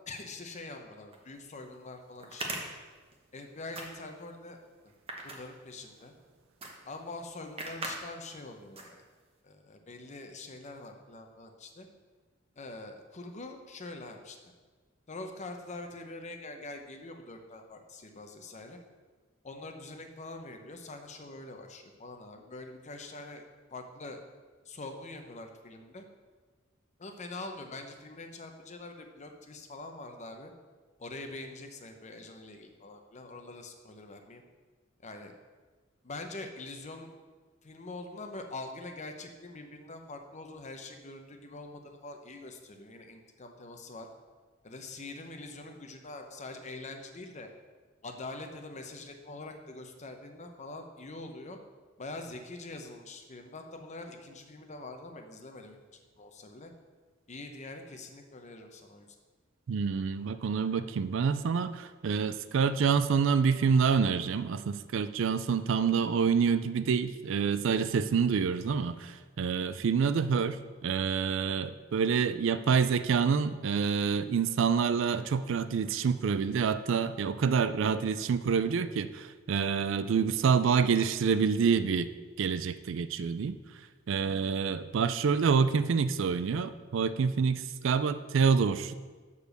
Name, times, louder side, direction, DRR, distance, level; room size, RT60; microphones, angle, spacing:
voice 1, 0.1-2.6 3.3-4.6 5.2-6.1 6.8-9.0 9.4-11.9 12.6-14.5 15.1-18.8 19.4-23.5 23.7-24.2 24.6-26.1 27.0-30.5 31.0-34.4 35.0-35.3 36.0-37.1 37.6-44.1 44.6-47.5 48.0-51.6 52.0-56.7 57.3-59.2, left 2 dB, 35° left, 5 dB, 0.8 m, -44 dB
sound 1, 1.1-1.2 2.2-3.4 3.7-4.3 4.9-6.0 6.6-6.7 7.0-7.1 7.6-8.0 8.3-8.5 8.8-9.3, right 2 dB, 30° right, 1.2 m, -39 dB
voice 2, 59.7-82.1 82.4-83.6 84.1-88.9, right 6 dB, 70° right, 12 dB, 0.4 m, -27 dB
6.8 x 4.9 x 6.5 m, 1.4 s
head